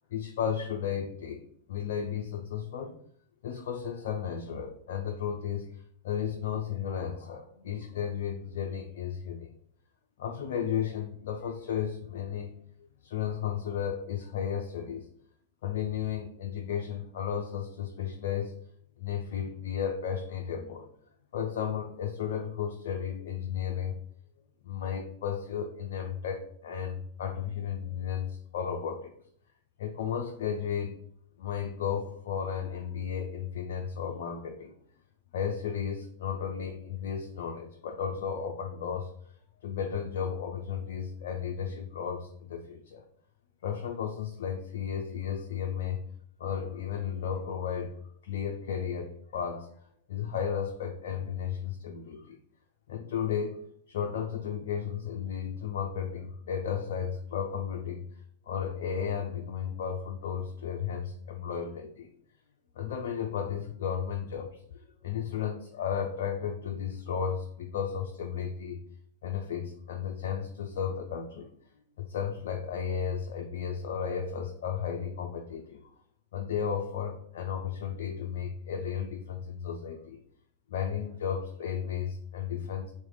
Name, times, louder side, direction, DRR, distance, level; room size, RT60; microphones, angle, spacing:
voice 1, 0.1-1.4 1.7-3.0 3.4-9.5 10.2-12.5 13.0-15.1 15.6-18.6 19.0-20.9 21.3-24.0 24.6-29.1 29.8-30.9 31.4-34.7 35.3-39.1 39.6-43.0 43.6-46.0 46.4-48.0 48.2-49.7 50.1-52.4 52.9-53.6 53.9-58.0 58.5-62.1 62.8-64.6 65.0-68.8 69.2-71.5 72.0-75.9 76.3-80.2 80.7-82.9, left 8 dB, 60° left, 3 dB, 0.3 m, -34 dB
2.8 x 2.1 x 3.7 m, 0.66 s
figure-of-eight pair, 90°, 0 cm